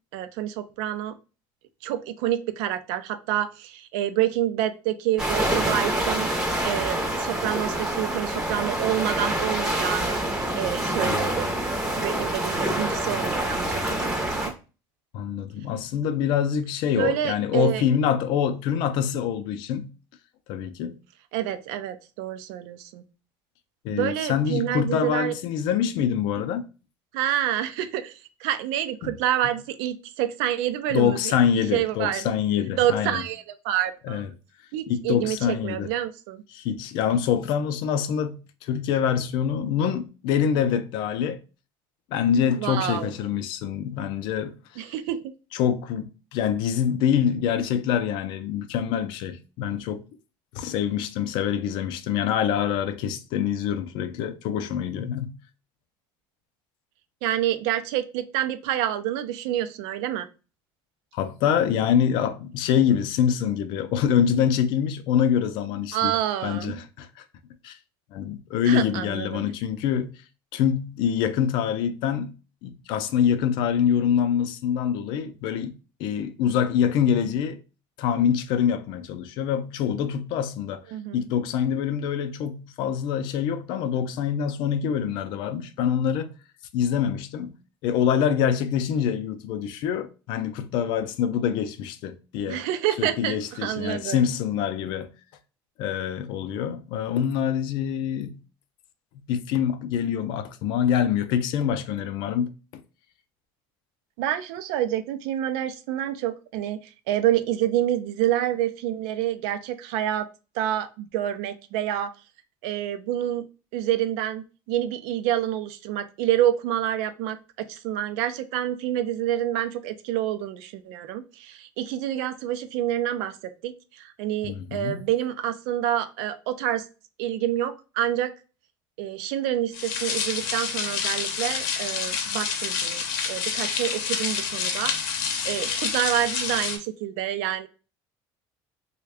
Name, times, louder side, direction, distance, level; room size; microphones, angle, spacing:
voice 1, 0.1-1.1 1.8-6.3 6.6-10.2 10.6-11.5 12.0-14.5 16.9-17.9 21.3-23.0 23.9-25.3 27.1-32.3 32.8-34.2 34.7-36.4 42.6-43.1 44.8-45.2 57.2-60.3 65.9-66.8 68.6-69.4 80.9-81.3 92.5-94.2 104.2-106.8 107.1-110.3 110.6-112.1 112.6-113.4 113.7-117.4 117.7-123.4 123.6-126.9 127.2-128.3 129.0-137.7, right 12 dB, 80° right, 0.4 m, -28 dB
Beach Waves - Close Distance, 5.2-14.5, right 1 dB, 10° right, 0.6 m, -26 dB
voice 2, 11.0-11.4 13.6-13.9 15.1-19.9 20.5-21.0 23.8-26.7 29.0-29.1 30.9-33.3 34.0-34.3 34.9-35.9 36.5-41.4 42.1-44.9 45.5-50.0 50.5-55.4 61.1-66.2 66.4-67.2 67.6-67.8 68.1-70.1 70.5-72.3 72.6-75.7 76.0-77.6 78.0-80.8 81.1-86.3 86.7-87.5 87.8-92.6 93.0-95.1 95.8-98.4 99.3-102.8 124.4-125.1, left 8 dB, 55° left, 0.4 m, -25 dB
sound 1, 129.7-136.8, left 6 dB, 85° left, 0.7 m, -28 dB
3.3 x 2.2 x 3.4 m
cardioid pair, 175°, 10 cm